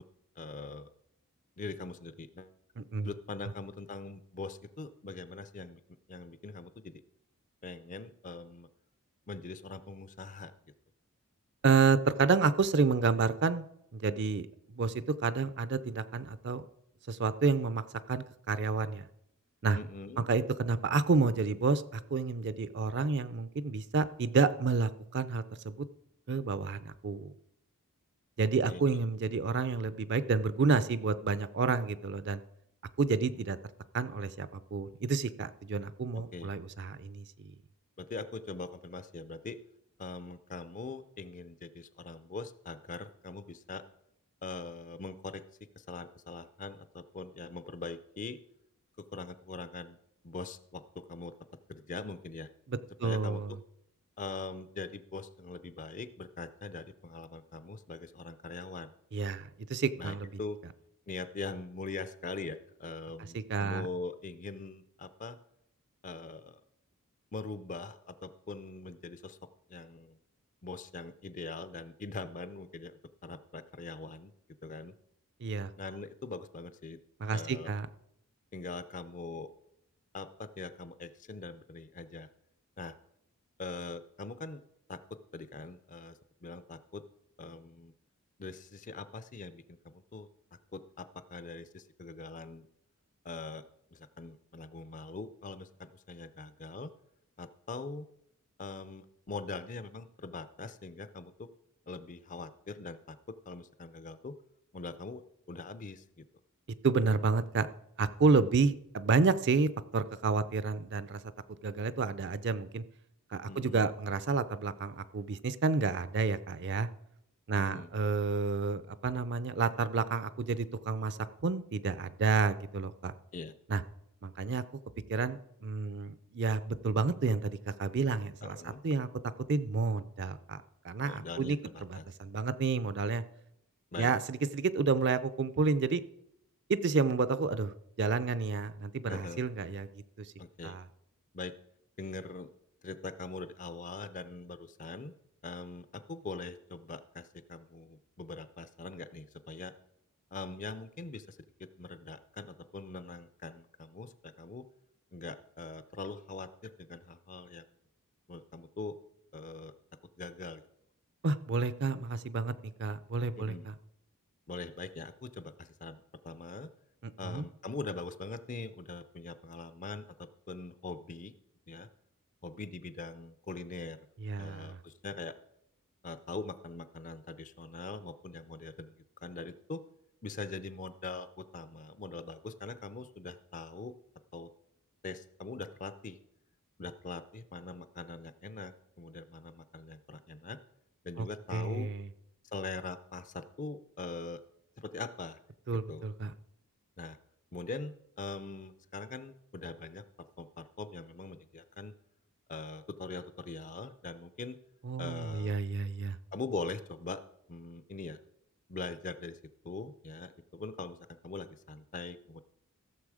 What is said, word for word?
eee, diri kamu sendiri. Nah, Mhm. sudut pandang kamu tentang bos itu bagaimana sih yang bikin yang bikin kamu tuh jadi pengen, mmm, menjadi seorang pengusaha gitu? Eee, terkadang aku sering menggambarkan jadi bos itu kadang ada tindakan atau sesuatu yang memaksakan ke karyawannya. Nah, Mhm. maka itu kenapa aku mau jadi bos, aku ingin menjadi orang yang mungkin bisa tidak melakukan hal tersebut ke bawahan aku. Jadi Oke. aku ingin menjadi orang yang lebih baik dan berguna sih buat banyak orang gitu loh, dan aku jadi tidak tertekan oleh siapapun. Itu sih Kak, tujuan aku mau Oke. mulai usaha ini sih. Berarti aku coba konfirmasi ya, berarti, mmm, kamu ingin jadi seorang bos agar kamu bisa, eee, mengkoreksi kesalahan-kesalahan ataupun ya memperbaiki kekurangan-kekurangan bos waktu kamu tempat kerja mungkin ya? Supaya kamu tuh, Betul. mmm, jadi bos yang lebih baik berkaca dari pengalaman kamu sebagai seorang karyawan. Iya, itu sih Nah kurang lebih sih itu Kak. niat yang mulia sekali ya, Makasih mmm, kamu Kak. ingin apa, eee merubah ataupun menjadi sosok yang bos yang ideal dan idaman mungkin ya untuk para para karyawan gitu kan. Iya Dan Kak. itu bagus banget sih, Makasih eee, Kak. tinggal kamu apa, tinggal kamu action dan berani aja. Nah, eee, kamu kan takut tadi kan, eee, sempet bilang takut, mmm, dari sisi apa sih yang bikin kamu tuh takut? Apakah dari sisi kegagalan, eee, misalkan menanggung malu kalau misalkan usahanya gagal, atau, mmm, modalnya yang memang terbatas sehingga kamu tuh lebih khawatir dan takut kalau misalkan gagal tuh modal kamu udah habis gitu? Itu benar banget Kak. Aku lebih banyak sih faktor kekhawatiran dan rasa takut gagal itu ada aja mungkin, Kak, aku juga Mhm, ngerasa latar belakang aku bisnis kan nggak ada ya Kak ya. Nah, mhm, eee, apa namanya, latar belakang aku jadi tukang masak pun tidak ada gitu loh, Kak. iya, Nah, makanya aku kepikiran, mmm, ya betul banget tuh yang tadi Kakak bilang ya, salah heeh, satu yang aku takutin modal, Kak. Karena aku modalnya ini terbatas. keterbatasan banget nih modalnya, ya Baik, sedikit-sedikit udah mulai aku kumpulin. Jadi, itu sih yang membuat aku, "Aduh jalan nggak nih ya? Nanti berhasil heeh. nggak ya?" Gitu sih, Oke, Kak. baik. Dengar cerita kamu dari awal dan barusan, mmm, aku boleh coba kasih kamu beberapa saran nggak nih supaya, mmm, ya mungkin bisa sedikit meredakan ataupun menenangkan kamu supaya kamu nggak, eee, terlalu khawatir dengan hal-hal yang menurut kamu tuh, eee, takut gagal. Wah boleh, Kak, makasih banget nih, Kak. Boleh boleh, Mhm. Kak. Boleh, baik ya, aku coba kasih saran. Pertama, Mhm. mmm, kamu udah bagus banget nih, udah punya pengalaman ataupun hobi gitu ya, hobi di bidang kuliner, Iya. eee, khususnya kayak, eee, tahu makan makanan tradisional maupun yang modern gitu kan, dan itu tuh bisa jadi modal utama, modal bagus karena kamu sudah tahu atau tes kamu udah terlatih, udah terlatih mana makanan yang enak, kemudian mana makanan yang kurang enak, dan juga Oke. tahu selera pasar tuh, eee, seperti apa Betul gitu. betul, Kak. Nah, kemudian, mmm, sekarang kan udah banyak platform-platform yang memang menyediakan, eee, tutorial-tutorial dan mungkin, Oh, eee, iya iya iya. kamu boleh coba, mmm, ini ya, belajar dari situ ya, itu pun kalau misalkan kamu lagi santai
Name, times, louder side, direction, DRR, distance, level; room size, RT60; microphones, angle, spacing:
voice 1, 0.4-0.9 1.6-2.5 3.0-5.8 6.1-6.9 7.6-8.7 9.3-10.5 19.7-20.3 28.7-28.8 33.3-33.4 36.3-36.5 38.0-39.6 40.0-43.8 44.4-45.4 45.8-48.4 49.1-50.0 50.2-51.3 51.7-52.5 53.0-53.6 54.2-58.9 60.0-60.6 61.1-65.4 66.0-66.6 67.3-69.4 69.7-70.2 70.6-74.3 74.6-74.9 75.8-77.0 77.3-77.7 78.5-79.5 80.1-82.3 82.8-82.9 83.6-84.6 84.9-85.0 85.3-87.0 87.4-87.9 88.4-92.7 93.2-93.6 93.9-96.9 97.4-98.1 98.6-101.5 101.9-103.2 103.5-104.3 104.7-105.2 105.5-106.2 113.5-113.9 117.7-117.9 123.3-123.5 128.4-128.8 131.0-132.0 133.9-134.1 139.1-139.4 140.4-140.8 141.3-141.5 142.0-142.5 142.8-145.1 145.4-149.7 150.3-154.6 155.1-157.6 158.3-159.0 159.3-159.7 160.2-160.6 163.4-163.7 164.5-166.7 167.2-171.3 171.7-171.9 172.4-174.0 174.4-175.3 176.0-179.8 180.2-183.9 184.3-184.5 185.0-186.2 186.8-190.6 191.0-191.9 192.5-194.4 194.8-195.4 195.9-196.1 197.0-197.2 197.5-200.0 200.4-201.9 202.5-204.6 205.0-205.5 206.3-207.2 207.5-208.2 208.7-209.4 209.6-212.4, left 3 dB, 35° left, 14 dB, 0.5 m, -42 dB
voice 2, 2.8-3.1 11.6-13.6 13.9-14.5 14.7-16.6 17.1-19.0 19.6-19.8 20.2-25.8 26.3-27.3 28.4-32.4 33.0-33.6 33.9-37.5 52.7-53.5 59.1-60.3 63.3-63.9 75.4-75.7 77.2-77.9 106.8-107.7 108.0-111.2 111.6-112.8 113.3-116.9 117.5-123.1 123.7-123.8 124.2-124.6 125.1-129.1 129.5-130.6 130.8-133.2 134.0-136.0 136.7-139.9 140.2-140.3 140.6-140.8 161.2-162.5 162.8-163.7 167.0-167.5 174.2-174.8 191.2-191.3 191.5-192.0 195.7-196.3 204.8-206.2, right 4 dB, 50° right, 15 dB, 0.5 m, -30 dB
15.0 x 7.0 x 4.9 m, 0.76 s
head